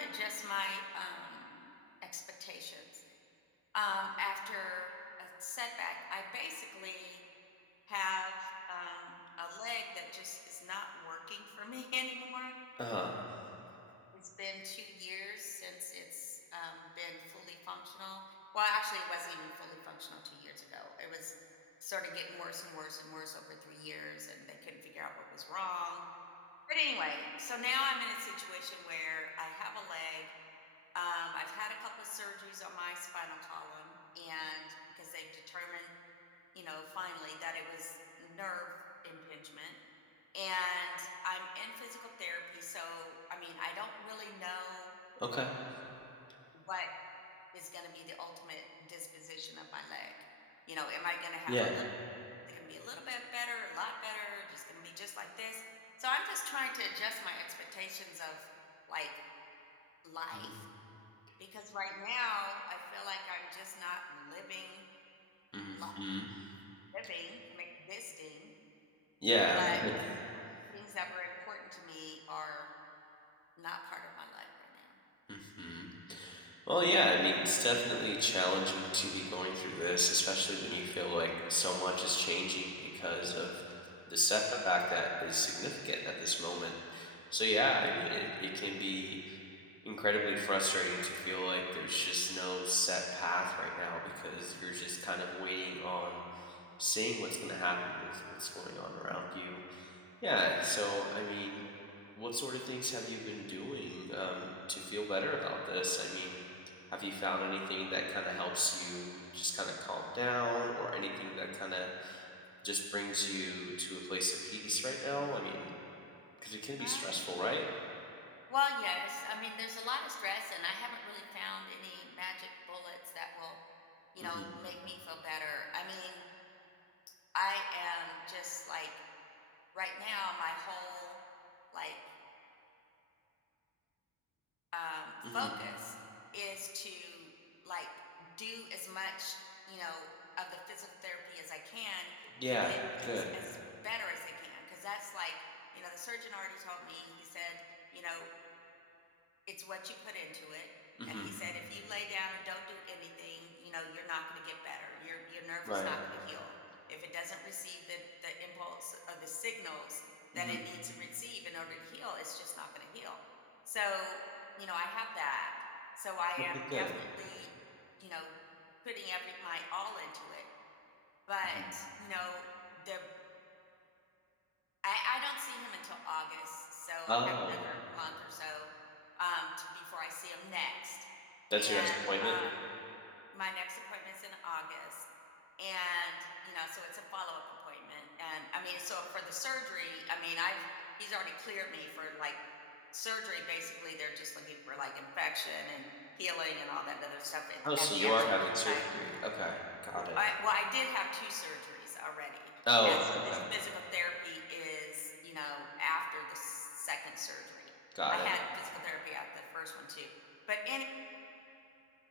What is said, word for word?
adjust my um, expectations. Um, after a setback, I basically have um, a leg that just is not working for me anymore. Uh-huh. It's been two years since it's um, been fully functional. Well, actually, it wasn't even fully functional two years ago. It was sort of getting worse and worse and worse over three years, and they couldn't figure out what was wrong. But anyway, so now I'm in a situation where I have a leg. Um, I've had a couple of surgeries on my spinal column, and because they determined, you know, finally that it was nerve impingement. And I'm in physical therapy, so I mean, I don't really know Okay. what is going to be the ultimate disposition of my leg. You know, am I going to have a little, Yeah. is it going to be a little bit better, a lot better, just going to be just like this? So I'm just trying to adjust my expectations of like life Mhm. because right now I feel like I'm just not living life, Mhm. living, I'm existing, Yeah. but It's things that were important to me are not part of my life right now. Mhm. Well, yeah, I mean, it's definitely challenging to be going through this, especially when you feel like so much is changing because of the setback that is significant at this moment. So, yeah, I mean, it, it can be incredibly frustrating to feel like there's just no set path right now because you're just kind of waiting on seeing what's going to happen with what's going on around you. Yeah, so I mean, what sort of things have you been doing um, to feel better about this? I mean, have you found anything that kind of helps you just kind of calm down or anything that kind of just brings you to a place of peace right now? I mean, because it can be Um, stressful, right? well, yes. I mean, there's a lot of stress, and I haven't really found any magic bullets that will, you know, hmm make me feel better. I mean, I am just like right now, my whole like um, hmm focus is to like do as much, you know, of the physical therapy as I can to get Yeah, things good. as better as I can. Because that's like, you know, the surgeon already told me, he said, you know, it's what you put into it. And he said, if hmm you lay down and don't do anything, you know, you're not going to get better. Your your nerve is not going to Right. heal if it doesn't receive the the impulse or the signals that it hmm needs to receive in order to heal. It's just not going to heal. So, you know, I have that. So I Okay, am good. definitely, you know, putting every my all into it. But hmm you know, the I, I don't see him until August, so I have Oh, another month or so um, to, before I see him next. that's your next And appointment? um, my next appointment's in August, and you know, so it's a follow up appointment. And I mean, so for the surgery, I mean, I've he's already cleared me for like surgery. Basically, they're just looking for like infection and healing and all that other stuff at, Oh, at so the you are having actual site. surgery. Okay, got it. I well, I did have two surgeries already, and so Oh, this okay. physical therapy is, you know, after the second surgery. I Got it. had physical therapy at the first one too. But any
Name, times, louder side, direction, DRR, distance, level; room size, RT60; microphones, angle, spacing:
voice 1, 0.0-1.7 2.0-2.8 3.7-4.9 5.2-7.2 7.9-12.5 14.1-18.2 18.5-21.3 21.8-26.0 26.7-30.3 30.9-34.7 35.0-35.9 36.5-37.9 38.2-38.7 39.0-39.7 40.3-44.9 46.5-46.9 47.5-50.1 50.7-51.8 52.4-55.6 56.0-58.4 58.9-59.1 60.0-60.6 61.4-64.8 65.7-65.9 66.9-68.5 69.6-69.8 70.7-72.7 73.6-74.9 115.2-115.3 116.8-117.1 118.5-123.6 124.1-126.3 127.3-128.9 129.7-131.1 131.7-132.0 134.7-135.9 136.3-137.3 137.6-137.9 138.4-139.4 139.7-140.1 140.4-142.3 142.6-143.0 143.3-143.5 143.8-145.4 145.7-147.6 147.9-148.3 149.5-150.7 151.1-156.5 156.9-160.0 160.3-163.2 163.7-164.2 164.6-165.6 166.0-167.5 168.0-168.3 168.8-170.5 171.3-172.5 172.9-173.1 174.8-176.6 176.9-178.7 179.2-181.0 181.6-182.6 183.3-184.9 185.6-190.6 191.0-192.4 192.9-195.8 196.2-198.9 199.9-202.5 202.8-203.0 203.5-207.7 208.1-208.4 208.7-210.1 210.5-210.8, left 6 dB, 65° left, 6 dB, 1.0 m, -41 dB
voice 2, 12.8-13.2 45.2-45.5 51.5-51.8 60.3-60.5 61.5-61.7 65.5-66.3 69.2-69.9 75.3-89.4 89.8-100.0 100.2-101.6 102.2-106.4 106.9-112.3 112.6-115.7 116.4-117.6 124.2-124.5 135.2-135.5 142.4-142.7 143.0-143.4 151.0-151.3 155.7-155.9 160.3-160.6 166.7-166.9 177.1-177.6 181.5-182.3 197.6-200.2 202.7-203.4 207.9-208.3, left 1 dB, 10° left, 0 dB, 1.3 m, -35 dB
16.5 x 10.5 x 3.0 m, 2.9 s
cardioid pair, 105°, 38 cm